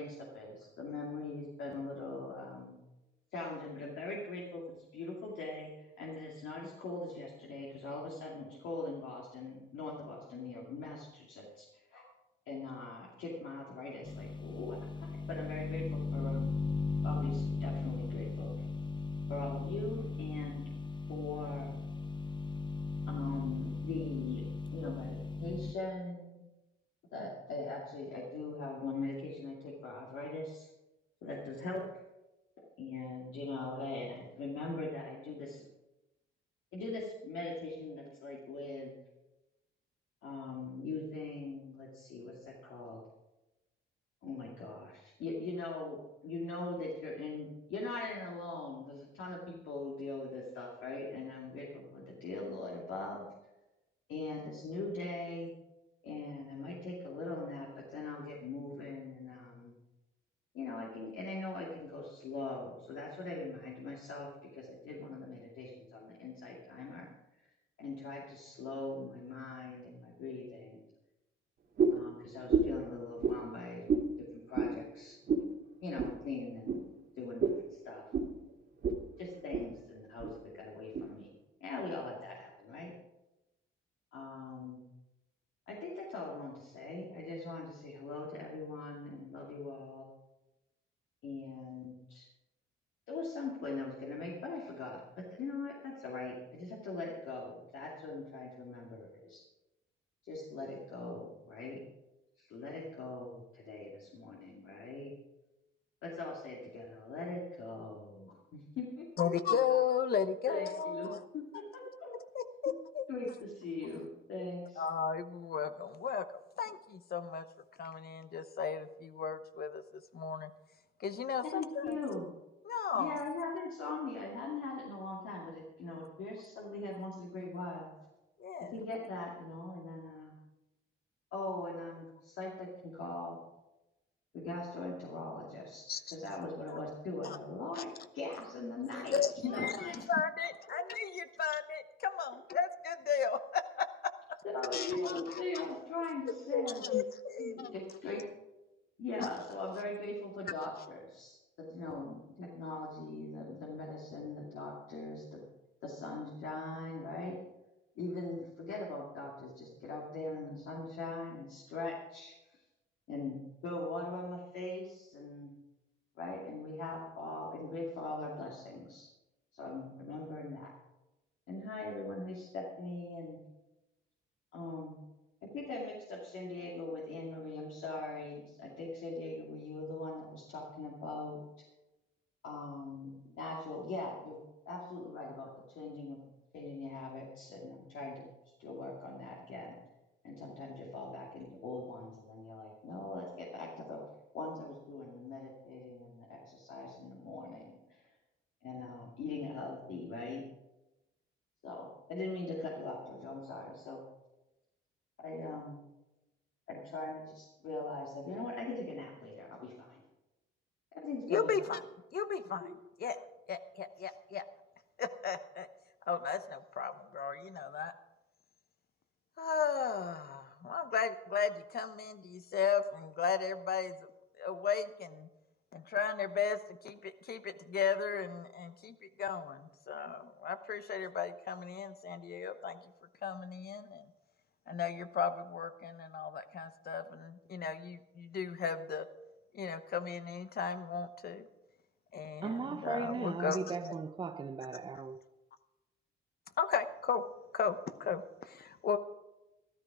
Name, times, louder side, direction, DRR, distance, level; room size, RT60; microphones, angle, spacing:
voice 1, 0.0-2.8 3.3-12.0 12.5-16.6 17.0-18.5 19.3-20.6 21.1-21.7 23.1-24.4 24.7-26.4 27.1-30.7 31.2-32.0 32.8-35.7 36.7-38.9 40.2-43.0 44.2-53.2 54.1-55.5 56.0-59.7 60.5-67.0 67.4-67.5 67.8-70.8 71.9-73.8 74.2-75.2 75.8-76.7 77.2-77.4 77.7-78.0 79.2-81.3 81.6-82.9 84.1-84.8 85.7-90.1 91.2-92.3 93.1-99.4 100.2-101.8 102.4-105.1 106.0-109.4 110.5-112.1 113.1-114.8 121.4-122.3 122.9-127.9 128.7-130.3 131.3-133.4 134.3-139.2 139.4-140.0 144.4-146.8 147.4-148.2 149.0-155.4 155.8-157.4 158.0-162.6 163.1-163.4 163.6-165.5 166.2-169.1 169.5-170.7 171.5-173.4 174.5-175.0 175.4-181.4 182.4-184.4 184.7-186.2 186.5-188.3 188.6-189.7 190.2-194.0 194.3-198.0 198.6-200.4 201.6-204.0 205.2-205.8 206.7-210.0 210.9-211.5, left 3 dB, 80° left, -3 dB, 2.5 m, -41 dB
sound 1, 14.0-25.7, left 4 dB, 25° left, 0.6 m, -37 dB
sound 2, 71.8-72.1 72.5-72.8 73.2-73.4 73.9-74.1 74.5-74.7 75.3-75.5 76.0-76.1 76.6-76.8 77.4-77.6 78.1-78.3 78.8-79.0 79.3-79.7 80.2-80.3 80.9-81.1, right 4 dB, 55° right, 2.4 m, -30 dB
voice 2, 109.2-111.2 112.3-113.0 114.8-116.2 116.6-117.4 117.8-120.5 121.0-122.0 122.6-123.2 128.4-128.7 135.9-136.2 136.7-136.8 137.2-137.4 137.8-137.9 138.9-143.9 144.3-144.4 144.7-145.6 146.5-147.8 149.2-149.3 211.3-211.8 212.1-212.7 213.0-213.2 213.5-214.4 215.0-215.7 216.1-217.9 219.4-224.0 224.4-225.3 225.7-232.8 233.2-234.0 234.7-239.1 239.5-241.5 242.1-243.9 246.6-247.2 247.5-249.0, left 7 dB, 50° left, 12 dB, 0.9 m, -35 dB
voice 3, 242.4-245.2, right 5 dB, 25° right, 9 dB, 0.6 m, -38 dB
13.5 x 12.5 x 4.9 m, 0.99 s
cardioid pair, 90°, 20 cm